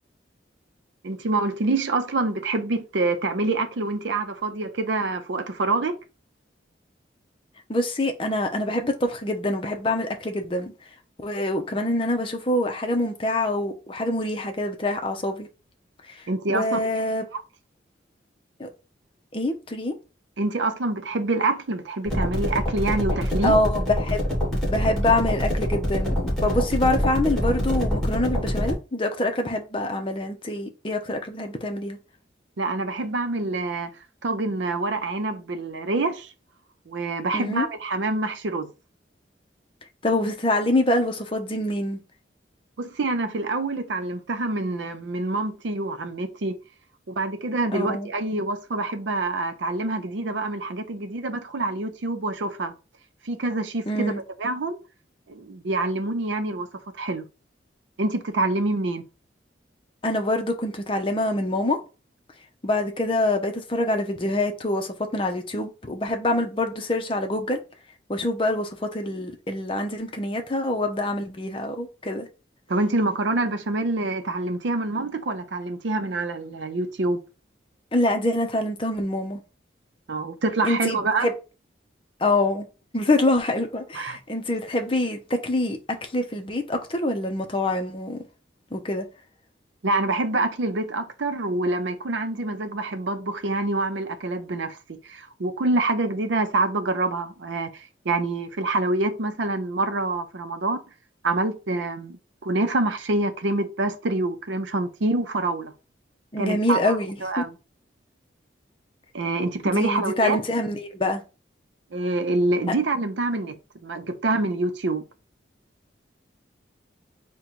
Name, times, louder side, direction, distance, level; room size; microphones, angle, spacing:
voice 1, 1.0-6.0 16.3-16.8 17.3-17.4 20.4-23.6 32.6-33.9 34.2-36.3 36.9-38.7 42.8-46.6 47.1-52.7 53.2-54.1 54.4-54.8 55.3-56.7 56.9-57.2 58.0-59.0 72.7-77.2 80.1-81.3 83.9-84.2 89.8-100.8 101.2-105.7 106.4-107.5 109.1-110.4 111.9-113.5 113.8-115.0, right 2 dB, 80° right, 0.6 m, -26 dB
voice 2, 7.7-10.7 11.2-15.5 16.1-17.2 18.6-18.7 19.3-19.9 23.4-24.3 24.7-32.0 37.3-37.7 40.0-42.0 47.7-48.1 53.9-54.2 60.0-61.8 62.6-67.6 68.1-72.3 77.9-79.4 80.6-81.3 82.2-82.7 82.9-88.2 88.7-89.1 106.3-107.4 109.7-111.2 112.7-112.8, left 1 dB, 30° left, 0.6 m, -25 dB
sound 1, 22.0-28.7, equal, 5° left, 1.6 m, -25 dB
3.8 x 2.2 x 4.4 m
head